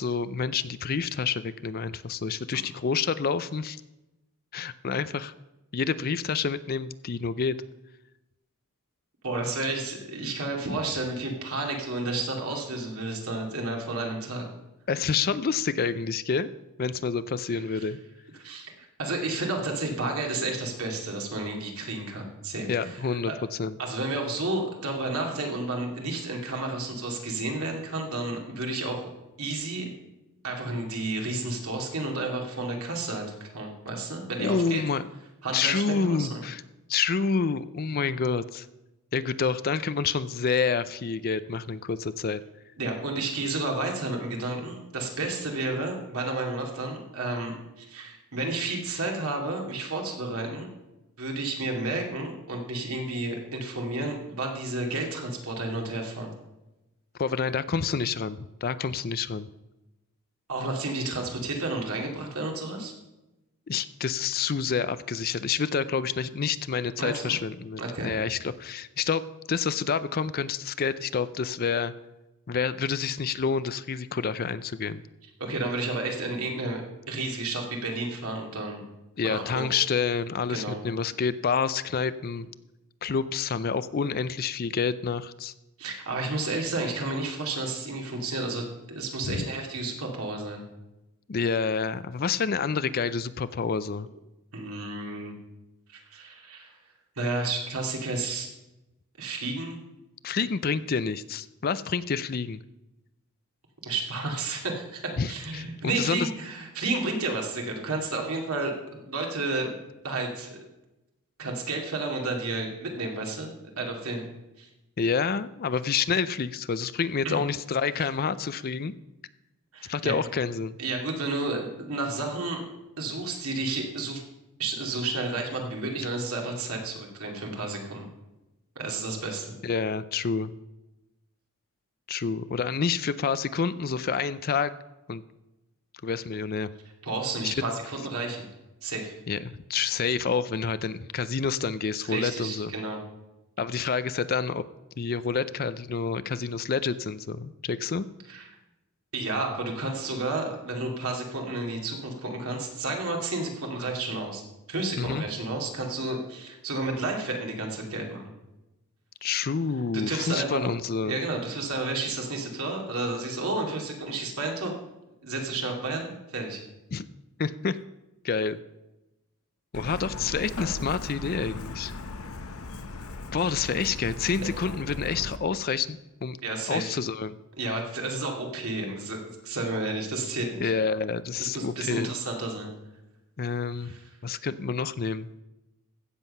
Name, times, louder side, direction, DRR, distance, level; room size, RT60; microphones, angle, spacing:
voice 1, 0.0-3.8 4.5-5.3 5.7-7.6 14.9-16.5 16.8-18.0 22.7-23.8 34.4-35.1 35.5-36.6 36.9-38.7 39.1-42.4 57.2-59.5 63.7-69.2 69.5-71.9 72.5-75.0 79.2-82.5 83.0-85.5 89.2-89.5 91.3-94.1 100.2-102.6 105.2-106.3 115.0-118.9 119.8-120.8 129.6-130.5 132.1-134.7 135.1-135.2 136.0-136.7 137.4-137.5 139.3-142.7 143.6-144.6 145.0-148.1 155.0-155.2 159.2-161.2 166.9-167.1 167.4-167.8 168.2-168.6 169.7-171.9 173.3-176.4 176.7-177.4 180.6-182.1 183.4-183.9 184.2-185.3, left 5 dB, 40° left, 15 dB, 0.4 m, -28 dB
voice 2, 9.2-14.5 17.7-17.8 18.4-23.0 23.3-23.4 23.8-29.1 29.4-29.9 30.4-34.8 35.4-36.4 42.8-50.7 51.2-56.3 60.5-62.9 67.0-67.4 67.8-68.1 75.4-76.8 77.1-78.8 79.2-79.6 80.5-80.8 85.8-90.6 94.5-95.3 95.9-96.7 97.2-98.5 99.2-99.8 103.8-109.7 110.0-110.7 111.4-114.3 114.6-114.7 117.2-117.4 118.0-118.1 119.7-120.1 120.8-122.6 123.0-124.2 124.6-128.1 128.8-129.5 137.0-138.4 138.8-139.1 142.0-143.0 148.3-148.5 149.1-154.4 154.7-158.3 160.1-160.7 161.0-164.7 165.2-166.6 174.4-174.5 176.4-176.9 177.6-180.7 181.4-182.7 183.8-184.0, right 2 dB, 75° right, 1 dB, 2.6 m, -31 dB
Truck, 169.7-175.4, left 2 dB, 70° left, 0.9 m, -37 dB
15.5 x 7.6 x 5.5 m, 0.96 s
head